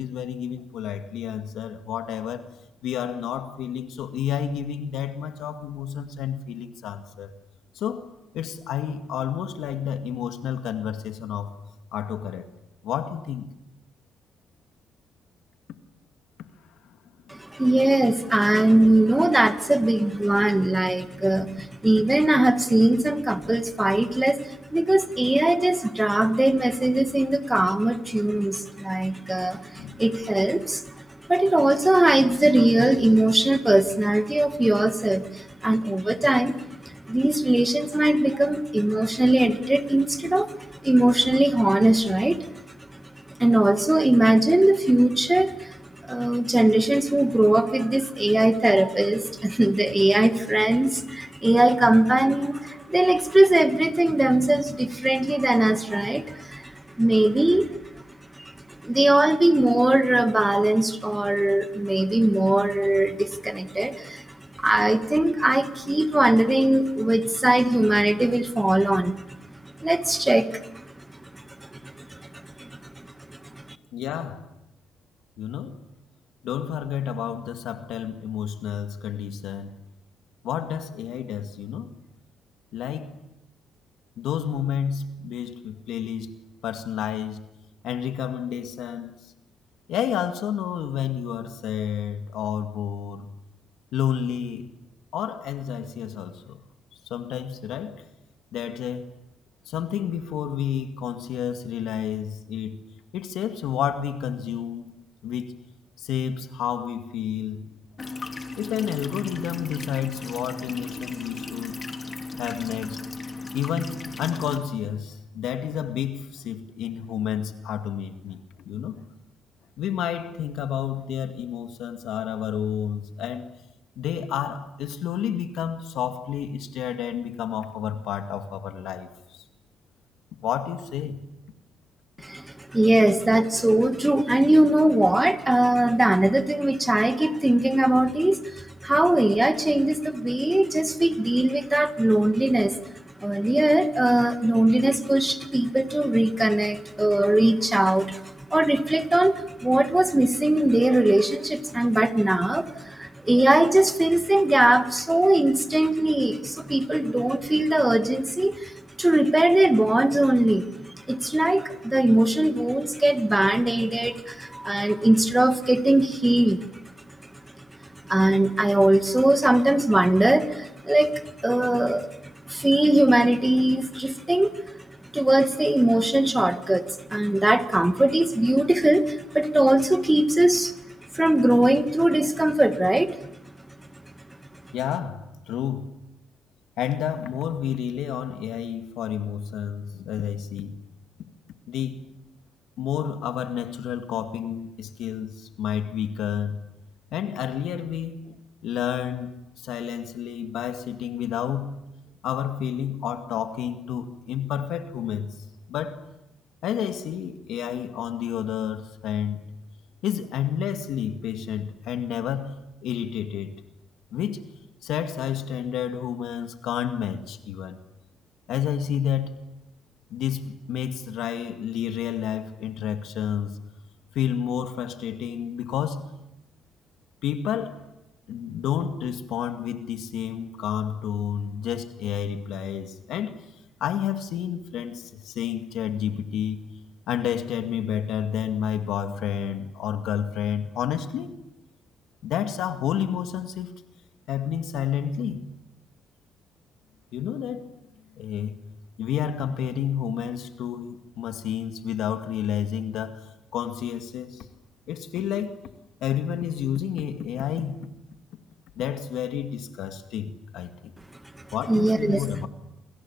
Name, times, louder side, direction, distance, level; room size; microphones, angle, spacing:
voice 1, 0.0-2.5 2.8-7.3 7.7-8.1 8.3-11.6 11.9-12.5 12.8-13.5 17.3-17.4 29.8-30.0 73.9-74.4 75.4-75.8 76.4-79.7 80.4-82.0 82.7-83.2 84.2-86.3 86.6-87.4 87.8-89.1 89.9-93.3 93.9-94.7 95.1-96.6 97.1-98.0 98.5-99.0 99.7-102.8 103.1-104.9 105.2-105.5 106.0-107.6 108.6-111.8 112.4-113.0 113.5-119.0 119.8-123.5 124.0-129.4 130.4-131.2 184.7-185.9 186.8-190.7 191.7-192.0 192.8-196.6 197.1-198.4 198.6-201.8 202.2-205.4 205.7-206.1 206.6-209.5 210.0-213.5 214.1-214.4 214.8-217.8 218.5-219.3 220.1-223.6 224.1-226.1 227.2-227.8 228.3-233.4 233.8-236.6 237.1-241.3 242.2-243.7 244.3-245.4 247.1-247.6 248.2-248.6 249.0-253.2 253.5-254.5 254.9-255.7 256.0-257.8 258.8-260.9 261.5-262.5, left 9 dB, 85° left, 2.1 m, -30 dB
voice 2, 17.3-43.0 43.3-58.0 58.3-69.4 69.6-73.6 132.2-142.8 143.2-160.7 161.0-166.8 167.9-174.7 175.1-180.8 181.1-183.2 261.7-262.2, right 1 dB, 10° right, 1.9 m, -21 dB
sound 1, 108.0-114.6, left 3 dB, 35° left, 3.2 m, -36 dB
28.0 x 26.5 x 7.4 m
cardioid pair, 90°, 0 cm